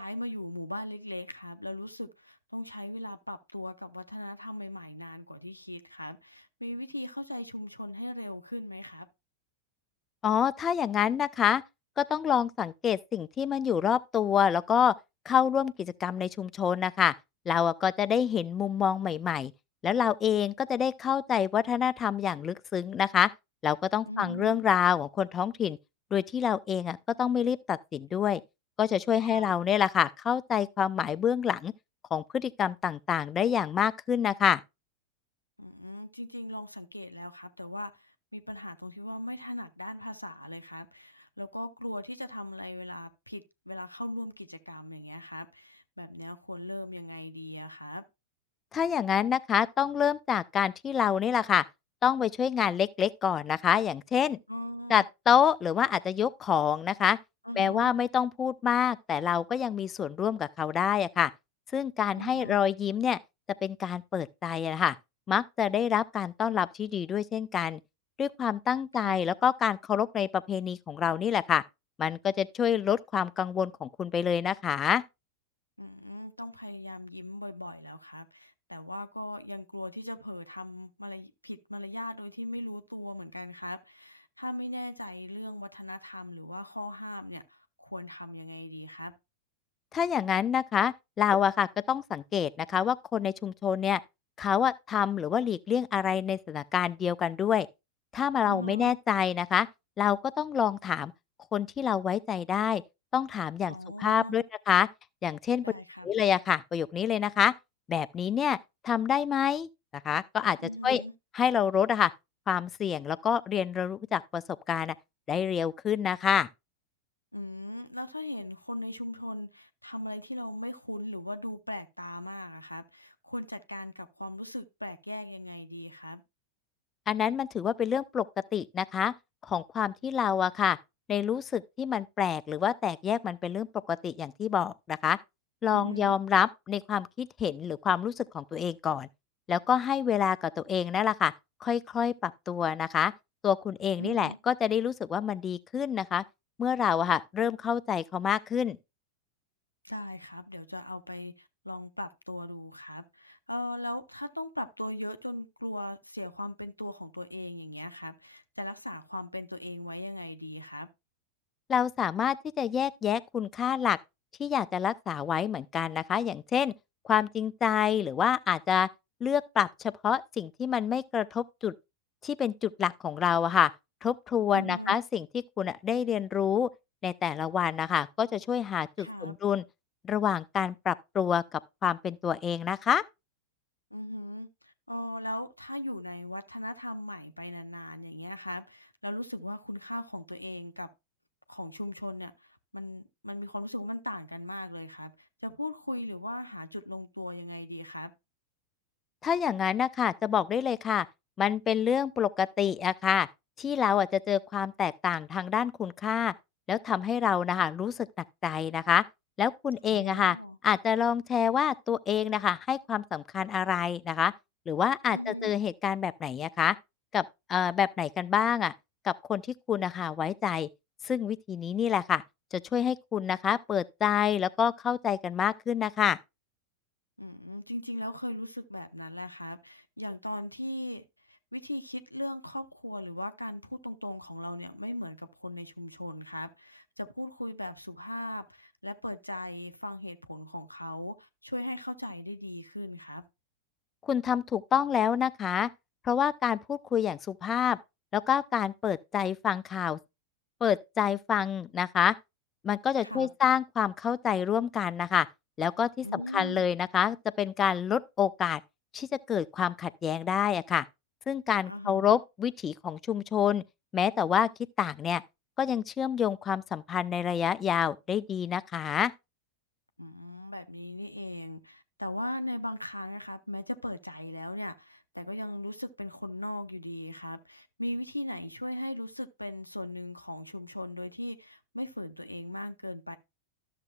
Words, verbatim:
ย้ายมาอยู่หมู่บ้านเล็กๆครับแล้วรู้สึกต้องใช้เวลาปรับตัวกับวัฒนธรรมใหม่ๆนานกว่าที่คิดครับมีวิธีเข้าใจชุมชนให้เร็วขึ้นไหมครับอ๋อถ้าอย่างนั้นนะคะก็ต้องลองสังเกตสิ่งที่มันอยู่รอบตัวแล้วก็เข้าร่วมกิจกรรมในชุมชนนะคะเราอะก็จะได้เห็นมุมมองใหม่ๆแล้วเราเองก็จะได้เข้าใจวัฒนธรรมอย่างลึกซึ้งนะคะเราก็ต้องฟังเรื่องราวของคนท้องถิ่นโดยที่เราเองอะก็ต้องไม่รีบตัดสินด้วยก็จะช่วยให้เราเนี่ยแหละค่ะเข้าใจความหมายเบื้องหลังของพฤติกรรมต่างๆได้อย่างมากขึ้นนะคะ อืมจริงๆลองสังเกตแล้วครับแต่ว่ามีปัญหาตรงที่ว่าไม่ถนัดด้านภาษาเลยครับแล้วก็กลัวที่จะทำอะไรเวลาผิดเวลาเข้าร่วมกิจกรรมอย่างเงี้ยครับแบบเนี้ยควรเริ่มยังไงดีอะครับถ้าอย่างนั้นนะคะต้องเริ่มจากการที่เรานี่แหละค่ะต้องไปช่วยงานเล็กๆก่อนนะคะอย่างเช่นอ๋อจัดโต๊ะหรือว่าอาจจะยกของนะคะแม้ว่าไม่ต้องพูดมากแต่เราก็ยังมีส่วนร่วมกับเขาได้อะค่ะซึ่งการให้รอยยิ้มเนี่ยจะเป็นการเปิดใจอะค่ะมักจะได้รับการต้อนรับที่ดีด้วยเช่นกันด้วยความตั้งใจแล้วก็การเคารพในประเพณีของเรานี่แหละค่ะมันก็จะช่วยลดความกังวลของคุณไปเลยนะคะ อืมต้องพยายามยิ้มบ่อยๆแล้วครับแต่ว่าก็ยังกลัวที่จะเผลอทำมารยผิดมารยาทโดยที่ไม่รู้ตัวเหมือนกันครับถ้าไม่แน่ใจเรื่องวัฒนธรรมหรือว่าข้อห้ามเนี่ยควรทำยังไงดีครับถ้าอย่างนั้นนะคะเราอะค่ะก็ต้องสังเกตนะคะว่าคนในชุมชนเนี่ยเขาอะทำหรือว่าหลีกเลี่ยงอะไรในสถานการณ์เดียวกันด้วยถ้ามาเราไม่แน่ใจนะคะเราก็ต้องลองถามคนที่เราไว้ใจได้ต้องถามอย่างอ๋อสุภาพด้วยนะคะอย่างเช่นประโยคได้ครับนี้เลยอะค่ะประโยคนี้เลยนะคะแบบนี้เนี่ยทำได้ไหมนะคะก็อาจจะช่วยอือฮึ ให้เราลดอะค่ะความเสี่ยงแล้วก็เรียนรู้จากประสบการณ์อะได้เร็วขึ้นนะคะ อืมแล้วถ้าเห็นคนในชุมชนทำอะไรที่เราไม่คุ้นหรือว่าดูแปลกตามากอะครับควรจัดการกับความรู้สึกแปลกแยกยังไงดีครับอันนั้นมันถือว่าเป็นเรื่องปกตินะคะของความที่เราอะค่ะในรู้สึกที่มันแปลกหรือว่าแตกแยกมันเป็นเรื่องปกติอย่างที่บอกนะคะลองยอมรับในความคิดเห็นหรือความรู้สึกของตัวเองก่อนแล้วก็ให้เวลากับตัวเองนั่นแหละค่ะค่อยๆปรับตัวนะคะตัวคุณเองนี่แหละก็จะได้รู้สึกว่ามันดีขึ้นนะคะเมื่อเราอะค่ะเริ่มเข้าใจเขามากขึ้น ได้ครับเดี๋ยวจะเอาไปลองปรับตัวดูครับเออแล้วถ้าต้องปรับตัวเยอะจนกลัวเสียความเป็นตัวของตัวเองอย่างเงี้ยครับจะรักษาความเป็นตัวเองไว้ยังไงดีครับเราสามารถที่จะแยกแยะคุณค่าหลักที่อยากจะรักษาไว้เหมือนกันนะคะอย่างเช่นความจริงใจหรือว่าอาจจะเลือกปรับเฉพาะสิ่งที่มันไม่กระทบจุดที่เป็นจุดหลักของเราอะค่ะทบทวนอืนะคะมสิ่งที่คุณอะได้เรียนรู้ในแต่ละวันนะคะก็จะช่วยหาจุดครับสมดุลระหว่างการปรับตัวกับความเป็นตัวเองนะคะ อือฮึเออแล้วถ้าอยู่ในวัฒนธรรมใหม่ไปนานๆอย่างเงี้ยครับแล้วรู้สึกว่าคุณค่าของตัวเองกับของชุมชนเนี่ยมันมันมีความรู้สึกว่ามันต่างกันมากเลยครับจะพูดคุยหรือว่าหาจุดลงตัวยังไงดีครับถ้าอย่างนั้นนะค่ะจะบอกได้เลยค่ะมันเป็นเรื่องปกติอะค่ะที่เราอะจะเจอความแตกต่างทางด้านคุณค่าแล้วทำให้เราน่ะค่ะรู้สึกหนักใจนะคะแล้วคุณเองอะค่ะอ๋ออาจจะลองแชร์ว่าตัวเองน่ะค่ะให้ความสำคัญอะไรนะคะหรือว่าอาจจะเจอเหตุการณ์แบบไหนอะคะกับเอ่อแบบไหนกันบ้างอะกับคนที่คุณน่ะค่ะไว้ใจซึ่งวิธีนี้นี่แหละค่ะจะช่วยให้คุณนะคะเปิดใจแล้วก็เข้าใจกันมากขึ้นน่ะค่ะ อืมจริงๆแล้วเคยรู้สึกแบบนั้นแหละครับอย่างตอนที่วิธีคิดเรื่องครอบครัวหรือว่าการพูดตรงๆของเราเนี่ยไม่เหมือนกับคนในชุมชนครับจะพูดคุยแบบสุภาพและเปิดใจฟังเหตุผลของเขาช่วยให้เข้าใจได้ดีขึ้นครับคุณทำถูกต้องแล้วนะคะ เพราะว่าการพูดคุยอย่างสุภาพแล้วก็การเปิดใจฟังข่าวเปิดใจฟังนะคะมันก็จะช่วยครับสร้างความเข้าใจร่วมกันน่ะค่ะแล้วก็ที่อืสำคัญมเลยนะคะจะเป็นการลดโอกาสที่จะเกิดความขัดแย้งได้อะค่ะซึ่งการเคารพอาวิถีของชุมชนแม้แต่ว่าคิดต่างเนี่ยก็ยังเชื่อมโยงความสัมพันธ์ในระยะยาวได้ดีนะคะ อืมแบบนี้นี่เองแต่ว่าในบางครั้งนะครับแม้จะเปิดใจแล้วเนี่ยแต่ก็ยังรู้สึกเป็นคนนอกอยู่ดีครับมีวิธีไหนช่วยให้รู้สึกเป็นส่วนหนึ่งของชุมชนโดยที่ไม่ฝืนตัวเองมากเกินไป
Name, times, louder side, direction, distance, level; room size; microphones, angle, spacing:
voice 1, 0.0-9.1 24.1-24.6 29.2-29.5 35.6-48.0 54.5-55.0 57.5-57.9 62.2-62.6 68.9-69.2 75.8-89.1 98.4-99.0 103.7-104.4 105.6-106.1 110.6-111.1 117.3-126.2 135.7-136.2 144.0-144.4 149.8-160.9 174.5-175.0 179.0-179.3 183.9-190.9 191.5-192.3 192.7-198.1 209.9-210.6 215.1-215.5 227.2-243.2 253.0-253.3 256.0-256.7 261.7-262.2 270.0-283.2, left 1 dB, 85° left, 0.6 m, -38 dB
voice 2, 10.2-11.6 12.0-14.9 15.3-17.1 17.5-19.5 19.8-23.3 23.6-25.8 26.1-28.4 28.8-31.7 32.1-34.6 48.7-51.6 52.0-54.4 54.9-57.2 57.6-61.3 61.7-63.2 63.6-65.0 65.3-67.8 68.2-71.6 72.0-75.0 89.9-94.0 94.4-97.7 98.1-99.7 100.0-101.1 101.5-102.8 103.1-104.9 105.2-105.7 106.0-107.5 107.9-108.6 108.8-109.7 110.0-110.6 110.8-111.0 111.3-112.1 112.5-114.4 114.7-114.9 115.3-116.5 127.1-128.2 128.5-129.1 129.4-130.8 131.1-135.2 135.6-139.1 139.5-141.3 141.6-143.1 143.4-146.2 146.6-148.8 161.7-164.0 164.4-166.7 167.0-168.9 169.2-169.7 170.0-171.7 172.2-173.7 174.0-175.3 175.6-176.7 177.0-179.6 180.0-183.0 199.2-201.1 201.4-203.3 203.6-206.3 206.7-208.1 208.4-209.0 209.4-210.4 210.6-214.3 214.7-216.8 217.1-218.7 219.0-219.4 219.7-220.7 221.0-222.2 222.5-226.2 244.1-245.7 246.0-247.8 248.1-250.0 250.6-252.1 252.6-255.3 255.6-258.6 258.9-260.9 261.3-263.6 263.9-264.5 264.8-265.2 265.6-269.1, left 8 dB, 25° left, 0.4 m, -27 dB
13.0 x 6.7 x 2.3 m
figure-of-eight pair, 90°, 0 cm